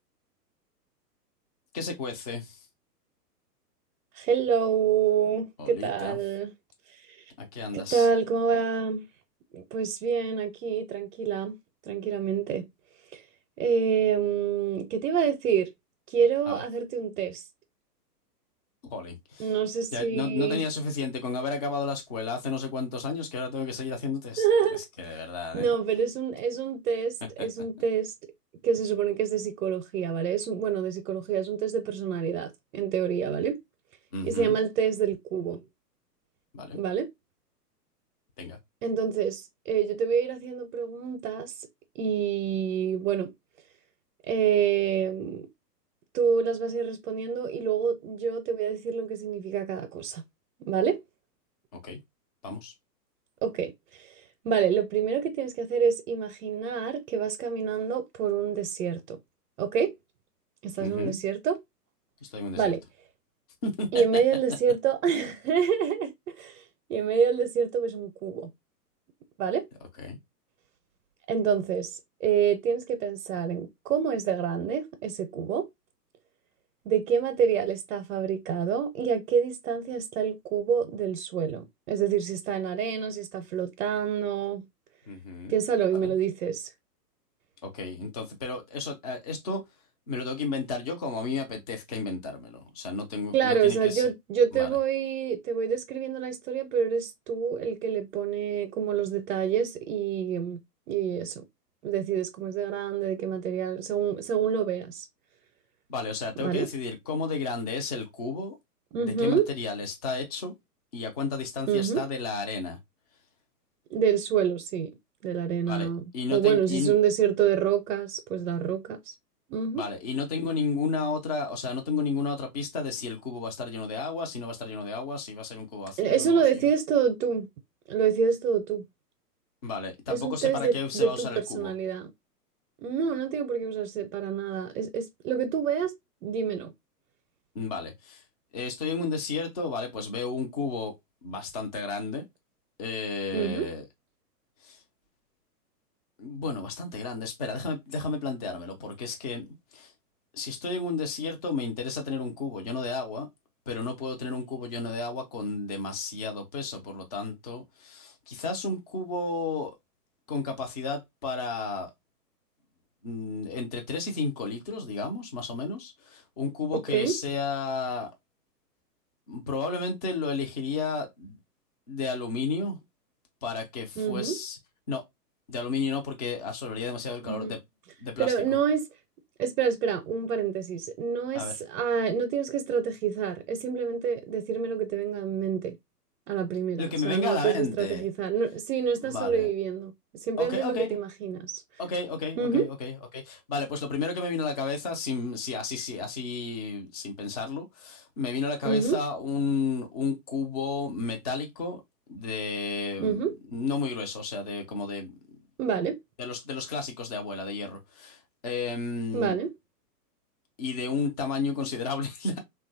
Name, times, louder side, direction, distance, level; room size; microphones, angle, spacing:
voice 1, 1.7-2.6 5.6-6.2 7.4-8.1 16.5-16.6 18.8-19.5 19.9-24.5 25.0-25.7 34.1-34.6 36.5-36.8 38.4-38.6 51.8-52.0 52.4-52.7 60.8-61.2 62.2-62.7 63.6-64.0 65.1-65.3 70.0-70.2 85.1-85.6 85.9-86.1 87.6-89.6 90.1-94.1 94.5-94.8 105.9-108.6 109.1-110.5 110.9-112.8 115.7-116.9 119.7-126.6 129.6-131.7 137.5-138.2 138.5-140.9 141.2-142.2 142.8-143.8 144.6-144.8 146.2-149.5 149.7-149.9 150.3-153.3 153.7-159.7 160.3-161.9 163.0-168.1 169.3-171.4 171.9-172.8 173.4-174.6 174.9-175.0 175.5-177.6 178.0-178.6 181.3-181.6 186.8-188.0 189.0-189.5 190.4-191.0 191.8-201.8 202.1-205.1 206.2-209.4 210.6-212.4, left 4 dB, 25° left, 0.4 m, -32 dB
voice 2, 4.1-6.5 6.9-7.2 7.7-9.1 9.5-11.6 11.9-12.7 13.1-13.2 13.6-15.7 16.1-17.4 19.4-20.6 24.4-24.8 25.5-28.1 28.6-33.6 34.2-35.6 36.7-37.1 38.8-41.7 42.0-43.3 44.3-45.5 46.1-50.2 50.6-51.0 53.4-54.1 54.4-59.2 59.6-59.9 60.6-61.6 62.6-62.8 63.9-66.6 66.9-68.5 69.4-69.7 71.3-71.9 72.2-75.7 76.9-84.7 85.5-86.7 93.3-100.6 100.9-101.4 101.8-105.1 106.4-106.7 108.9-109.5 111.7-112.0 113.9-114.9 115.2-116.0 116.3-119.1 119.5-119.8 126.0-127.5 127.9-128.8 130.1-132.1 132.8-135.9 136.2-136.7 143.3-143.7 166.7-167.2 174.0-174.4 177.2-177.6 178.2-178.8 179.4-181.4 181.7-185.8 186.3-189.9 190.2-191.6 192.4-192.7 198.6-199.0 203.0-203.3 205.6-205.9 209.1-209.5, right 7 dB, 60° right, 0.6 m, -27 dB
3.0 x 2.3 x 2.6 m
hypercardioid pair, 130°, 49 cm